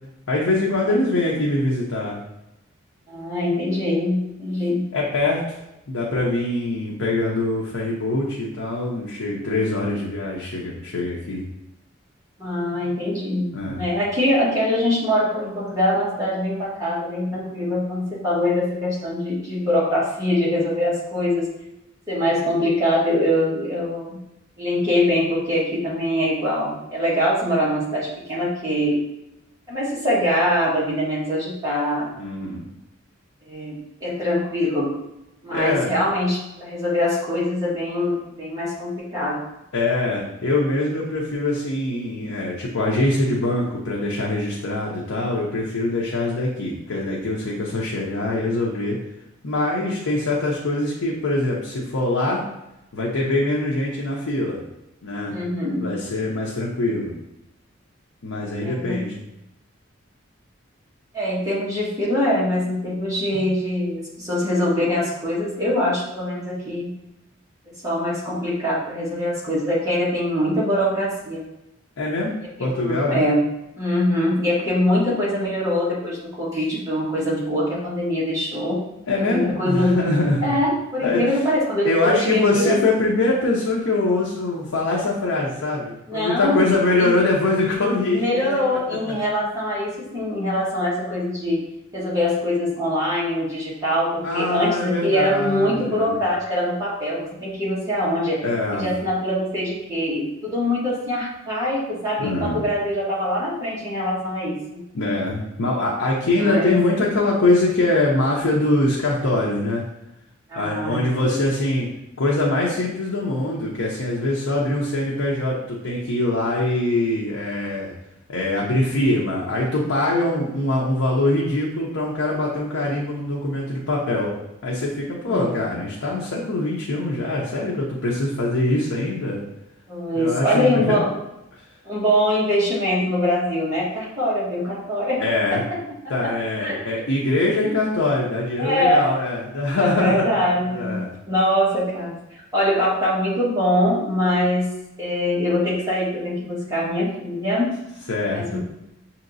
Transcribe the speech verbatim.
Aí de vez em quando eles vêm aqui me visitar. Ah, entendi, entendi. É perto, dá pra vir pegando ferryboat e tal. Chega, três horas de viagem, chega, chega aqui. Ah, entendi. É. É, aqui, aqui onde a gente mora, por Portugal, é uma cidade bem pacata, bem tranquila. Quando você falou aí dessa questão de, de burocracia, de resolver as coisas, ser mais complicado, eu, eu, eu linkei bem, porque aqui também é igual. É legal você morar numa cidade pequena que é mais sossegada, a vida é menos agitada, Hum. é tranquilo. Mas É, realmente, para resolver as coisas é bem, bem mais complicado. é, eu mesmo eu prefiro assim, é, tipo agência de banco para deixar registrado e tal, eu prefiro deixar as daqui, porque as daqui eu sei que é só chegar e resolver. Mas tem certas coisas que, por exemplo, se for lá, vai ter bem menos gente na fila, né? Vai Uhum. ser mais tranquilo. Mas aí É. depende. É, em termos de fila é, mas em termos de, de as pessoas resolverem as coisas, eu acho, pelo menos aqui, o pessoal mais complicado para resolver as coisas. Aqui ainda tem muita burocracia. É mesmo? E é porque, Portugal, é? é, uhum, e é porque muita coisa melhorou depois do Covid, foi uma coisa boa que a pandemia deixou. É Muita mesmo? coisa. É, por incrível que pareça, quando eu Eu acho que hoje em você foi a dia. primeira pessoa que eu ouço falar essa frase, sabe? Muita Não, coisa melhorou e, depois do Covid. melhorou em relação a isso, sim, em relação a essa coisa de resolver as coisas online, no digital, porque antes Ah, é aqui era muito verdade. burocrático, era no papel, você tem que ir não sei aonde, pedir É. assinatura não sei de quê, tudo muito assim arcaico, sabe? Enquanto o Brasil já estava lá na frente em relação a isso. É. Mas a- aqui ainda tem Mas, muito aquela coisa que é máfia dos cartórios, né? Ah, ah, Onde você, sim. assim, coisa mais simples do mundo, que assim, às vezes só abrir um C N P J, tu tem que ir lá e é, é, abrir firma. Aí tu paga um, um, um valor ridículo para um cara bater um carimbo no documento de papel. Aí você fica, pô, cara, a gente tá no século vinte e um já, sério que eu preciso fazer isso ainda? Eu Pois, acho olha aí um muito. bom, um bom investimento no Brasil, né? Cartório, viu? Cartório. É, tá, é, é igreja e cartório, dá dinheiro legal, É. né? É verdade. É. Nossa, cara. Olha, o papo tá muito bom, mas é, eu vou ter que sair porque eu tenho que buscar a minha filha. Mas Certo.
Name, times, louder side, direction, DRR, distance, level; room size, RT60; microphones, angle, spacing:
voice 1, 0.3-2.2 4.9-5.6 5.9-11.4 13.5-13.9 32.2-32.7 35.5-35.9 39.7-49.0 49.4-52.4 52.9-54.6 55.0-55.3 55.8-57.1 58.2-59.2 72.0-73.2 79.1-80.4 81.0-81.4 81.8-88.6 94.2-96.2 98.4-98.9 102.2-102.7 104.9-109.8 110.6-111.9 112.2-117.9 118.3-124.3 124.6-129.4 130.2-131.0 135.2-135.6 136.1-140.3 140.7-141.1 148.1-148.6, left 2 dB, 85° left, -4 dB, 0.7 m, -23 dB
voice 2, 3.1-4.8 12.4-21.5 22.1-24.2 24.6-29.0 29.7-32.1 33.5-34.9 35.4-39.4 49.8-49.9 55.3-55.9 58.6-59.0 61.1-66.9 67.8-71.4 72.7-73.4 73.8-78.8 79.2-79.9 80.4-82.8 86.1-87.1 87.8-87.9 88.1-91.6 91.9-98.4 98.7-104.8 106.4-106.7 110.5-111.4 125.3-125.6 129.9-131.1 131.8-135.2 135.5-135.6 136.6-136.8 138.6-139.1 139.8-141.0 141.2-142.1 142.5-144.7 145.0-147.7 148.3-148.6, left 1 dB, 15° right, -7 dB, 1.3 m, -23 dB
6.3 x 2.9 x 2.6 m, 0.89 s
head